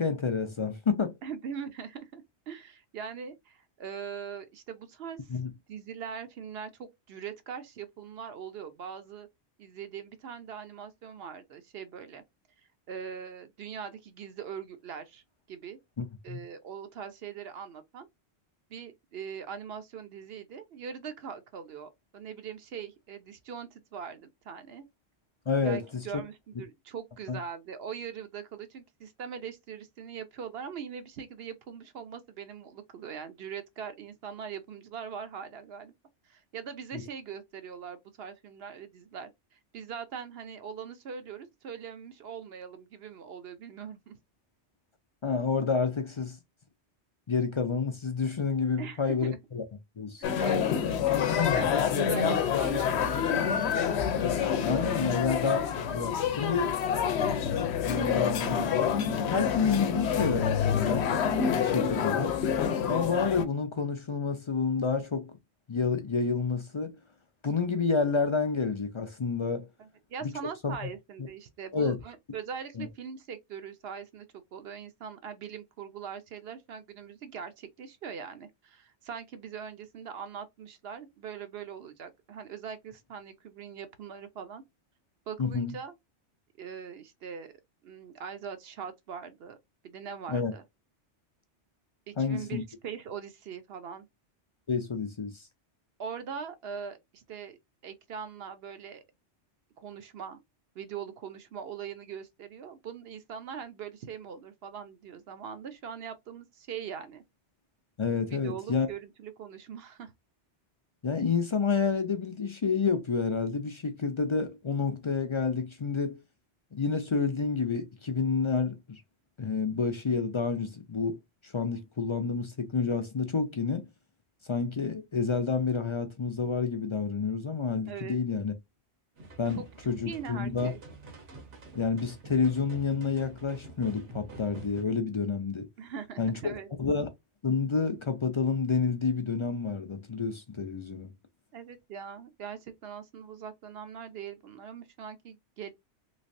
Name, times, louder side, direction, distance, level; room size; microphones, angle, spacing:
voice 1, 0.0-1.1 5.3-5.5 16.0-16.4 25.5-26.0 27.3-27.4 36.9-37.0 45.2-46.4 47.3-49.6 50.0-50.2 51.3-51.7 54.6-56.8 57.9-58.6 59.3-61.1 61.5-62.3 62.9-65.3 65.7-67.0 67.4-69.7 70.2-70.3 70.6-70.8 71.7-72.0 72.8-72.9 85.4-85.8 90.3-90.5 92.2-92.6 94.7-95.4 108.0-108.9 111.0-116.2 116.7-119.0 119.4-121.2 121.4-123.9 124.4-128.5 129.4-130.7 131.7-135.7 136.2-136.5 136.8-137.1 137.4-141.1, left 5 dB, 45° left, 0.4 m, -29 dB
voice 2, 1.2-9.3 9.6-12.2 12.9-15.2 15.5-15.8 16.2-18.1 18.7-24.8 25.6-35.9 36.2-44.2 48.8-49.4 50.2-53.1 53.4-53.5 69.8-74.3 74.5-84.6 85.3-85.9 86.6-87.5 87.8-89.6 89.8-90.6 92.1-94.1 96.0-97.6 97.8-99.0 99.8-100.4 100.7-107.2 108.3-110.1 127.9-128.2 129.6-129.7 130.0-130.8 135.8-136.7 141.5-145.7, right 7 dB, 65° right, 0.8 m, -41 dB
sound 1, 50.2-63.4, left 7 dB, 75° left, 0.9 m, -27 dB
sound 2, 129.2-134.9, right 3 dB, 85° right, 1.4 m, -47 dB
3.2 x 3.2 x 2.5 m
omnidirectional pair, 1.2 m